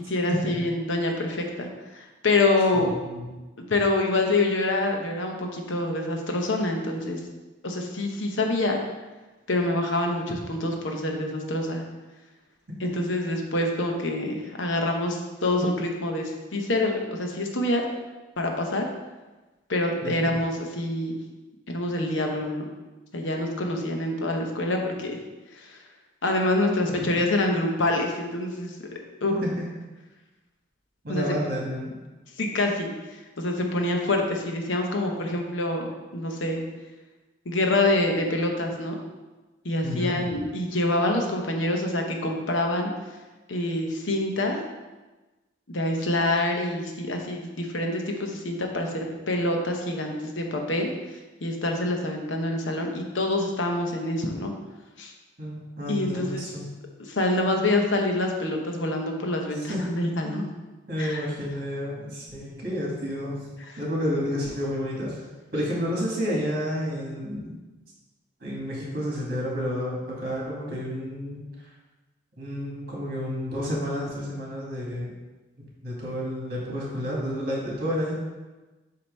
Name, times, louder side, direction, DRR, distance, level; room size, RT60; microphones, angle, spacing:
voice 1, 0.0-2.9 3.6-7.2 7.6-8.8 9.5-11.8 12.8-17.8 18.4-18.9 19.7-21.1 21.7-22.6 23.1-25.2 25.6-25.8 26.2-28.8 29.2-29.5 31.1-31.3 32.4-32.9 33.4-35.9 36.1-36.6 37.5-39.0 39.6-42.9 43.5-44.6 45.7-50.9 51.4-54.5 55.0-55.1 55.9-56.5 57.0-60.4 61.0-61.2, left 2 dB, 75° left, 2 dB, 0.9 m, -26 dB
voice 2, 2.7-3.3 20.0-20.2 26.9-27.1 31.0-31.9 39.8-40.4 55.4-56.7 59.7-59.8 60.2-60.5 60.9-63.5 63.8-65.2 65.5-67.5 68.4-71.4 72.4-75.1 75.6-78.1, equal, 50° right, -4 dB, 2.1 m, -30 dB
7.7 x 2.9 x 5.3 m, 1.2 s
head